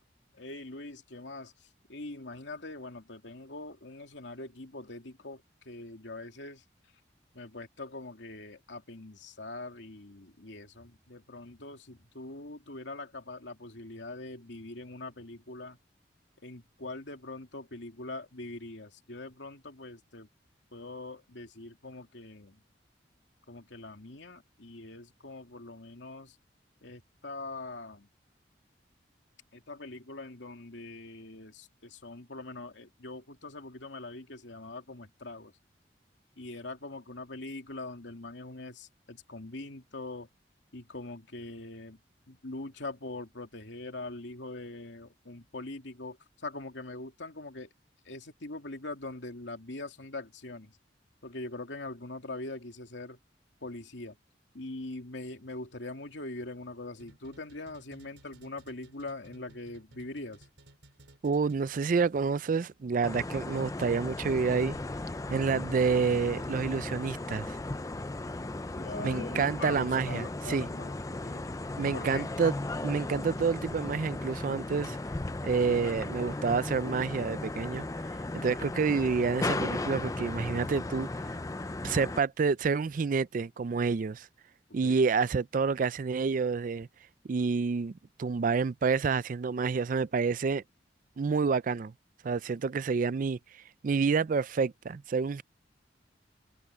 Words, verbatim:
Hey Luis, ¿qué más? Y imagínate, bueno, te tengo un escenario aquí hipotético que yo a veces me he puesto como que a pensar y, y eso. De pronto, si tú tuvieras la capa- la posibilidad de vivir en una película, ¿en cuál de pronto película vivirías? Yo de pronto pues te puedo decir como que como que la mía y es como por lo menos esta esta película en donde s- son, por lo menos, eh, yo justo hace poquito me la vi que se llamaba como Estragos. Y era como que una película donde el man es un ex, ex convicto y como que lucha por proteger al hijo de un político. O sea, como que me gustan como que ese tipo de películas donde las vidas son de acciones. Porque yo creo que en alguna otra vida quise ser policía. Y me, me gustaría mucho vivir en una cosa así. ¿Tú tendrías así en mente alguna película en la que vivirías? Uh, no sé si la conoces, la verdad es que me gustaría mucho vivir ahí, en la de los ilusionistas. Me No, encanta la House. magia, sí, me encanta, me encanta todo el tipo de magia, incluso antes eh, me gustaba hacer magia de pequeño. Entonces creo que viviría en esa película porque imagínate tú ser parte, ser un jinete como ellos y hacer todo lo que hacen ellos eh, y tumbar empresas haciendo magia. Eso me parece muy bacano. O sea, siento que sería mi, mi vida perfecta. Ser un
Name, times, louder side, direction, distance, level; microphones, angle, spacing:
voice 1, 0.3-6.6 7.3-15.8 16.4-20.3 20.7-22.6 23.5-26.4 26.8-28.1 29.5-35.5 36.4-40.3 40.7-42.0 42.3-47.7 48.0-50.7 51.2-53.2 53.6-54.2 54.5-60.5 68.7-71.5 71.8-72.3 84.8-85.0, left 2 dB, 90° left, 2.6 m, -42 dB
sound 1, 57.0-62.5, right 1 dB, 90° right, 4.6 m, -57 dB
voice 2, 61.2-64.8 65.3-67.6 69.0-70.7 71.8-72.6 72.8-75.0 75.4-77.9 78.3-81.1 81.8-84.3 84.7-86.9 87.3-87.9 88.2-90.6 91.2-91.9 92.2-93.4 93.8-95.4, right 5 dB, 50° right, 0.4 m, -28 dB
sound 2, 63.0-82.2, left 2 dB, 20° left, 0.5 m, -36 dB
head